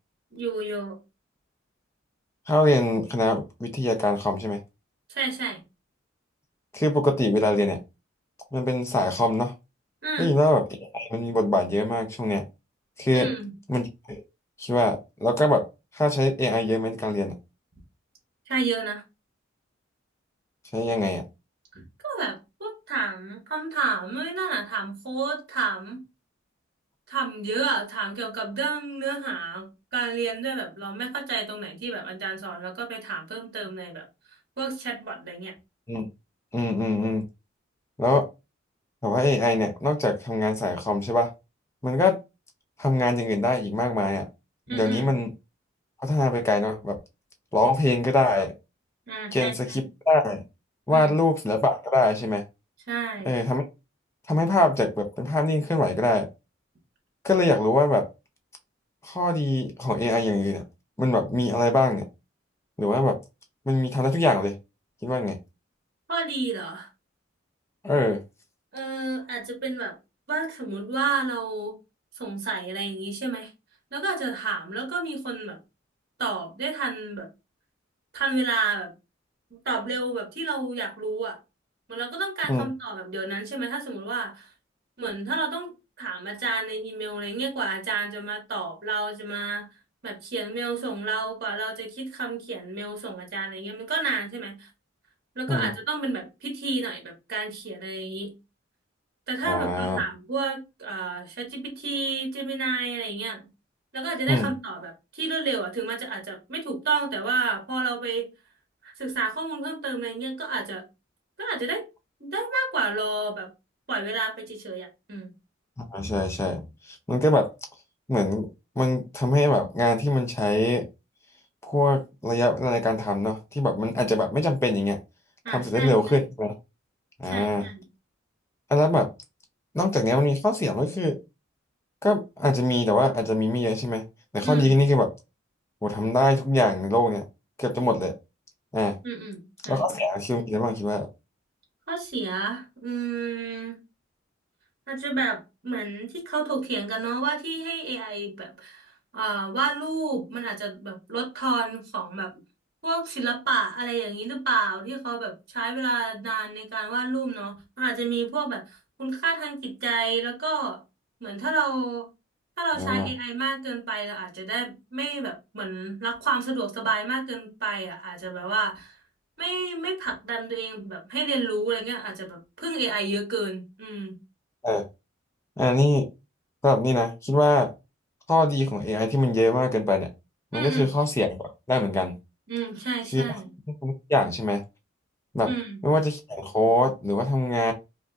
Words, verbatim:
อยู่อยู่ถ้าเราเรียนคณะวิทยาการคอมใช่ไหมใช่ใช่คือปกติเวลาเรียนเนี่ยมันเป็นสายคอมเนาะอืมได้ยินว่าแบบ เอ ไอ มันมีบทบาทเยอะมากช่วงเนี้ยคืออืมมันคิดว่าแล้วก็แบบค่าใช้ เอ ไอ เยอะไหมในการเรียนอะใช่เยอะนะใช้ยังไงอ่ะก็แบบพวกถามคำถามนู่นนนั่นอ่ะถามโค้ดถามถามเยอะอะถามเกี่ยวกับเรื่องเนื้อหาการเรียนด้วยแบบเราไม่เข้าใจตรงไหนที่แบบอาจารย์สอนแล้วก็ไปถามเพิ่มเติมในแบบพวกแชทบอทอะไรเงี้ยอืมอืมอืมอืม แล้วแต่ว่า เอ ไอ เนี่ยนอกจากทำงานสายคอมใช่ป่ะมันก็ทำงานอย่างอื่นได้อีกมากมายอ่ะอืมอืมเดี๋ยวนี้มันพัฒนาไปไกลเนาะแบบร้องเพลงก็ได้อ่าเขียนสใช่ใช่คริปต์ก็ได้วาดรูปอืมศิลปะก็ได้ใช่ไหมใช่เออทำให้ทำให้ภาพจากแบบเป็นภาพนิ่งเคลื่อนไหวก็ได้ก็เลยอยากรู้ว่าแบบข้อดีของ เอ ไอ อไออย่างอื่นเนี่ยมันแบบมีอะไรบ้างเนี่ยหรือว่าแบบมันมีทำได้ทุกอย่างเลยคิดว่าไงข้อดีเหรอ เออเอออาจจะเป็นแบบว่าสมมุติว่าเราสงสัยอะไรอย่างนี้ใช่ไหมแล้วก็อาจจะถามแล้วก็มีคนแบบตอบได้ทันแบบทันเวลาแบบตอบเร็วแบบที่เราอยากรู้อ่ะเหมือนเราก็ต้องการคำตออืมบแบบเดี๋ยวนั้นใช่ไหมถ้าสมมติว่าเหมือนถ้าเราต้องถามอาจารย์ในอีเมลอะไรเงี้ยกว่าอาจารย์จะมาตอบเราจะมาแบบเขียนเมลส่งเรากว่าเราจะคิดคำเขียนเมลส่งอาจารย์อะไรเงี้ยมันก็นานใช่ไหมแล้วก็อาจจะอืมต้องเป็นแบบพิธีหน่อยแบบการเขียนอะไรอย่างนี้ แต่ถ้าอ่แบบเราถาามพวกเอ่อ ChatGPT Gemini อะไรเงี้ยแล้วก็อาจจะได้คำตอืม อบแบบที่รวดเร็วอ่ะถึงมันจะอาจจะไม่ถูกต้องแต่ว่าพอเราไปศึกษาข้อมูลเพิ่มเติมอะไรเงี้ยก็อาจจะก็อาจจะได้ได้มากกว่ารอแบบปล่อยเวลาไปเฉยๆอ่ะอืมอ่าใช่ใช่มันก็แบบเหมือนมันทำให้แบบงานที่มันใช้พวกระยะเวลาในการทำเนาะที่แบบมันอาจจะแบบไม่จำเป็นอย่างเงี้ยอ่าทำเสร็จได้ใช่ใช่เร็วขึ้นใช่ไหมอ่าใช่ใช่อันแล้วแบบนอกจากนี้มันมีข้อเสียก็คือก็อาจจะมีแต่ว่าอาจจะมีไม่เยอะใช่ไหมแต่ข้อดีอืมนี่คือแบบโหทำได้ทุกอย่างในโลกเนี่ยเกือบจะหมดเลยอ่าอืมอืมใช่แล้วข้อเสียคิดว่าคิดว่าคิดว่าข้อเสียอืม อาจจะแบบเหมือนที่เขาถกเถียงกันเนาะว่าที่ให้ เอ ไอ แบบเอ่อวาดรูปมันอาจจะแบบลดทอนของแบบพวกศิลปะอะไรอย่างนี้หรือเปล่าที่เขาแบบใช้เวลานานในการวาดรูปเนาะมันอาจจะมีพวกแบบคุณค่าทางจิตใจแล้วก็เหมือนถ้าเราถ้าเราใช้ เอ ไอ อ่ามากเกินไปเราอาจจะได้ไม่แบบเหมือนรักความสะดวกสบายมากเกินไปอ่ะอาจจะแบบว่าไม่ไม่ผลักดันตัวเองแบบให้เรียนรู้อะไรเงี้ยอาจจะแบบพึ่ง เอ ไอ เยอะเกินอืม เออ อ่านี่สำหรับนี่นะคิดว่าข้อดีของ เอ ไอ ที่มันเยอะมากเกินไปเนี่ยมันก็คืออืมอืมข้อเสียได้เหมือนกันอืมใช่คือใช่ทุกอย่างใช่ไหมแบบอืมไม่ว่าจะเขียนโค้ดหรือว่าทำงาน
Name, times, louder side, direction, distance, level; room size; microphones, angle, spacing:
voice 1, 0.3-1.0 5.1-5.6 10.0-10.3 13.1-13.5 18.5-19.0 21.7-26.0 27.1-34.0 34.6-35.5 44.7-45.1 49.1-49.8 50.9-51.2 52.9-53.3 66.1-66.9 68.7-69.9 70.3-71.8 72.1-73.5 73.9-75.6 76.2-77.3 78.1-78.9 79.5-81.4 81.9-84.5 85.0-85.7 86.0-89.7 90.0-94.7 95.3-98.3 99.3-103.5 103.9-108.3 108.8-110.8 111.4-111.9 112.2-113.5 113.9-115.3 125.4-126.2 127.3-127.8 134.4-134.7 139.0-139.8 141.9-143.8 144.9-148.8 149.1-152.3 152.8-160.8 161.2-162.1 162.6-169.0 169.4-174.1 180.5-180.9 182.5-183.5 185.4-185.8, right 4 dB, 55° right, 1.5 m, -30 dB
voice 2, 2.5-4.6 6.7-7.8 8.5-9.5 10.2-12.4 13.0-13.3 13.7-14.2 14.6-15.7 15.9-17.3 20.7-21.2 35.9-36.0 36.5-37.3 38.0-38.3 39.0-41.3 41.8-42.2 42.8-44.2 44.7-45.3 46.0-47.0 47.5-48.5 49.3-50.4 50.9-52.4 53.3-53.6 54.3-56.3 57.2-58.1 59.0-60.6 61.0-62.0 62.8-63.2 63.7-64.6 65.0-65.4 67.8-68.2 82.5-82.6 95.5-95.7 99.4-100.0 104.3-104.5 115.9-117.5 118.1-118.5 118.8-120.8 121.6-125.0 125.5-126.5 127.2-127.6 128.7-129.1 129.7-131.2 132.0-134.0 134.3-135.1 135.8-137.2 137.6-138.1 138.7-139.0 139.7-141.1 162.8-163.1 174.6-174.8 175.6-176.1 176.6-177.7 178.3-180.1 180.5-181.4 181.7-182.1 183.1-183.2 183.8-184.6 185.3-185.5 185.8-187.7, left 1 dB, 15° left, 0.5 m, -23 dB
4.9 x 2.5 x 2.4 m
head